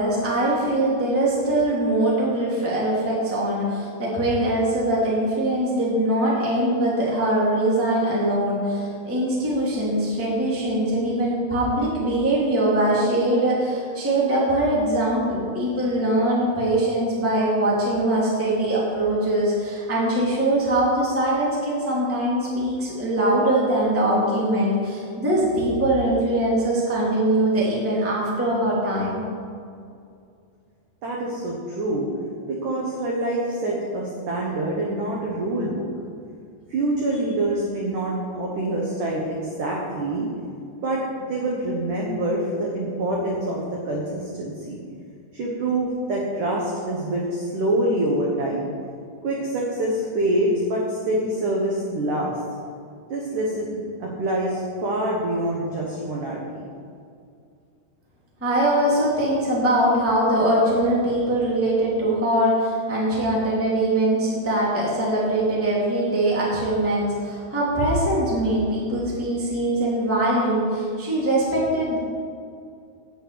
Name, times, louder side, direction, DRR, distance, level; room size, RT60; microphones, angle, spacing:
voice 1, 0.0-29.2 58.4-72.0, right 1 dB, 5° right, -7 dB, 1.4 m, -22 dB
voice 2, 31.0-32.1 32.5-35.9 36.7-40.3 40.7-41.0 41.3-44.8 45.3-48.7 49.2-52.4 53.1-56.6, right 1 dB, 75° right, -3 dB, 1.8 m, -26 dB
9.0 x 7.0 x 8.5 m, 2.4 s
omnidirectional pair, 5.7 m